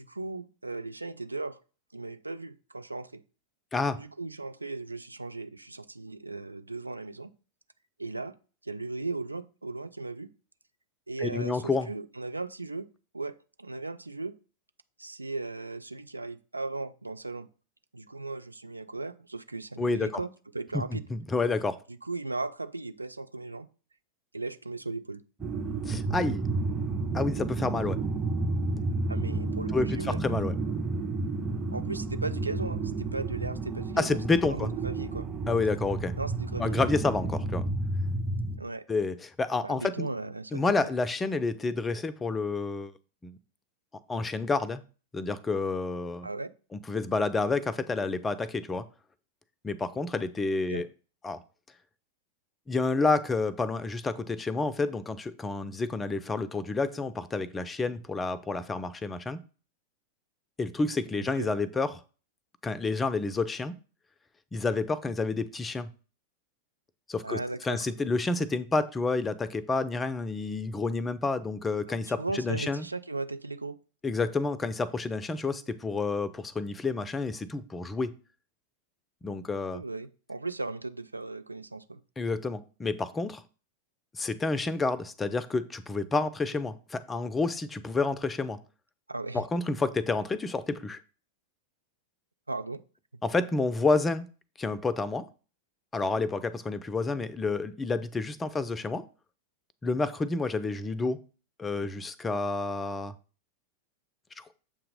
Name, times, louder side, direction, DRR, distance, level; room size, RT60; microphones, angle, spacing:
voice 1, 0.0-1.6 1.9-3.2 4.0-7.3 8.0-8.4 8.6-10.3 11.1-12.9 13.1-14.3 15.0-17.5 17.9-21.0 21.9-23.7 24.3-25.2 29.1-30.2 31.7-34.2 34.4-35.3 36.2-36.8 38.6-38.8 39.6-40.6 46.2-46.5 50.7-50.8 61.2-61.5 67.2-67.9 72.2-73.8 79.7-82.0 89.1-89.4 92.5-92.8, right 3 dB, 80° right, 11 dB, 0.3 m, -37 dB
voice 2, 11.2-11.9 19.8-20.1 20.7-21.8 25.8-26.4 27.1-28.0 29.7-30.5 34.0-34.7 35.5-36.1 36.6-37.6 38.9-40.1 40.5-42.9 43.2-43.4 44.1-44.8 45.1-46.3 46.7-48.8 49.6-50.8 51.2-51.4 52.7-59.4 60.6-62.0 62.6-63.7 64.5-65.9 67.1-67.4 67.6-72.9 74.0-78.1 79.2-79.8 82.2-83.4 84.1-88.6 89.3-91.0 93.2-94.3 94.6-95.2 95.9-99.0 99.8-101.2 101.6-103.1 104.4-104.5, left 3 dB, 15° left, 14 dB, 0.4 m, -29 dB
sound 1, 25.4-38.6, right 3 dB, 15° right, 1.1 m, -31 dB
7.2 x 2.9 x 4.9 m, 0.37 s
figure-of-eight pair, 90°, 0 cm